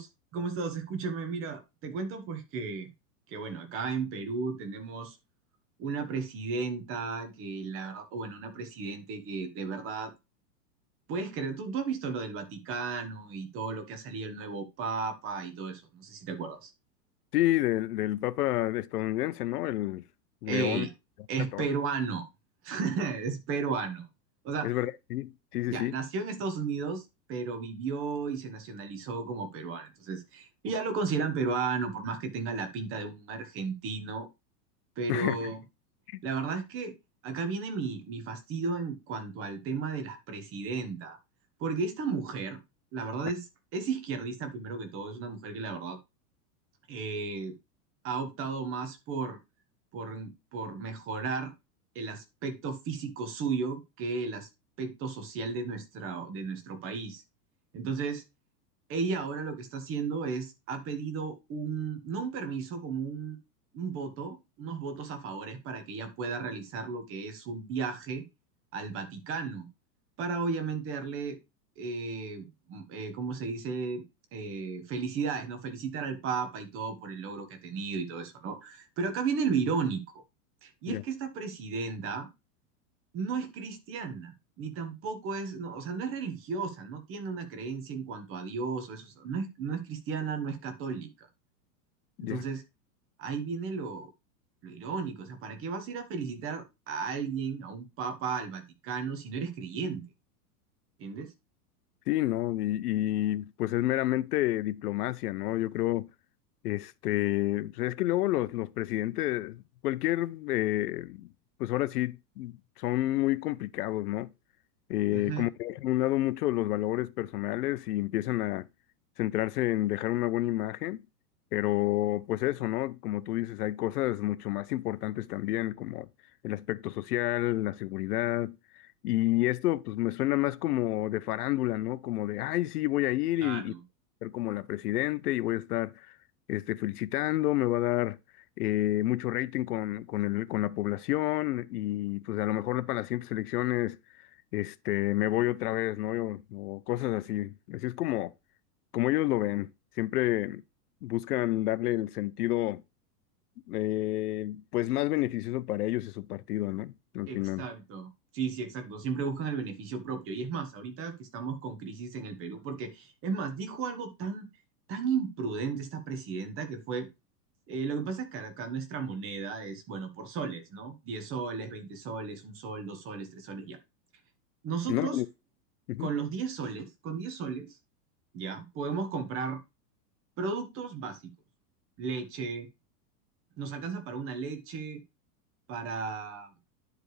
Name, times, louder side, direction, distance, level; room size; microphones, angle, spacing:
voice 1, 0.0-2.9 3.3-5.2 5.8-10.1 11.1-16.7 20.5-20.9 21.3-22.3 22.6-24.1 24.4-24.8 25.7-34.3 35.0-35.6 36.2-36.9 37.2-41.2 41.6-42.6 42.9-46.0 46.9-47.5 48.0-49.4 49.9-51.5 51.9-54.5 54.8-57.2 57.7-58.2 58.9-63.4 63.7-68.2 68.7-69.7 70.2-71.4 71.8-74.0 74.3-80.2 80.6-82.3 83.1-91.3 92.2-92.6 93.2-94.1 94.6-100.0 101.0-101.3 115.1-115.5 133.4-133.8 157.3-164.5 164.9-167.1 167.7-173.8 174.6-175.2 176.0-177.8 178.3-179.6 180.4-181.2 182.0-182.7 183.6-185.0 185.7-186.5, right 5 dB, 25° right, 1.3 m, -34 dB
voice 2, 17.3-20.0 20.4-20.9 21.5-21.6 24.6-25.9 35.1-35.4 36.1-36.2 80.9-81.0 92.2-92.4 102.1-106.1 106.6-111.3 111.6-114.3 114.9-118.7 119.2-121.0 121.5-126.1 126.4-133.7 134.2-136.1 136.5-138.2 138.6-144.3 144.5-148.3 148.9-149.7 150.0-150.6 151.0-152.8 153.7-157.6 174.9-175.3 175.9-176.1, left 16 dB, 70° left, 0.6 m, -29 dB
10.0 x 4.9 x 3.2 m
supercardioid pair, 150°, 48 cm